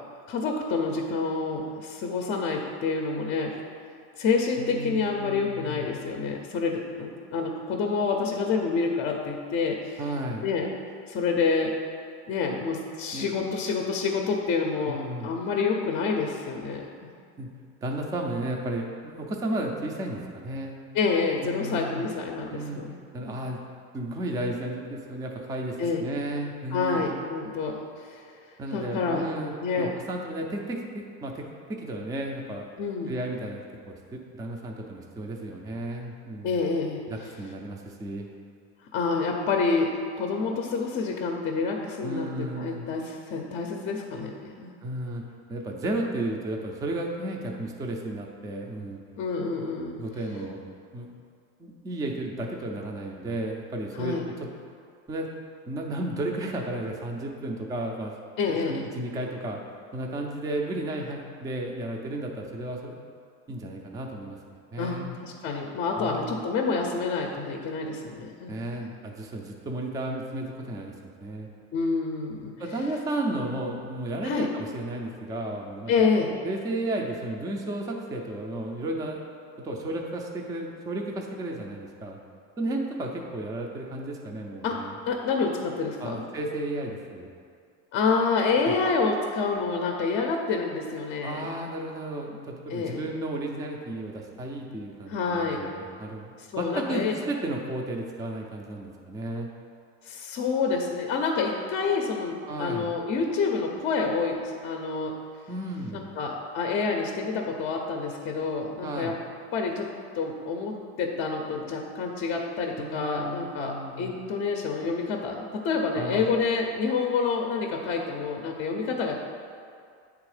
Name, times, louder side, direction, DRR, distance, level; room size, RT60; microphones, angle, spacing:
voice 1, 0.3-3.6 4.2-10.0 10.4-10.7 11.1-11.7 12.3-16.9 20.9-22.8 23.2-23.3 25.8-26.0 26.7-28.2 28.7-29.2 29.6-29.9 32.8-33.1 36.4-37.0 38.9-39.9 40.2-44.7 49.2-50.0 54.0-54.2 58.4-58.8 64.8-68.5 71.7-72.5 74.2-74.5 75.9-76.3 84.6-84.8 85.1-86.2 87.9-91.5 92.7-93.1 95.1-95.6 96.4-97.1 100.0-105.1 105.9-109.1 109.5-109.9 110.1-119.2, left 4 dB, 35° left, 2 dB, 0.6 m, -28 dB
voice 2, 4.6-5.8 10.0-10.5 13.1-13.3 14.9-15.3 17.4-17.5 17.8-20.8 21.4-22.0 22.5-22.9 23.1-23.6 23.9-27.0 28.6-32.7 33.1-36.6 37.1-38.3 42.0-42.9 44.8-45.2 45.5-49.0 50.0-50.7 50.9-51.1 51.6-54.5 55.1-55.3 55.7-58.1 58.5-59.6 59.9-62.9 63.5-64.4 64.7-65.1 66.0-66.4 68.5-70.9 71.2-71.5 72.6-76.1 76.4-79.2 79.6-82.2 82.6-84.9 86.0-87.3 88.7-88.8 91.2-99.5 102.5-102.9 105.5-106.2 108.8-109.1 112.8-114.1 115.9-116.2, right 1 dB, 10° right, 0 dB, 0.4 m, -33 dB
8.2 x 3.5 x 4.9 m, 2.3 s
supercardioid pair, 145°, 34 cm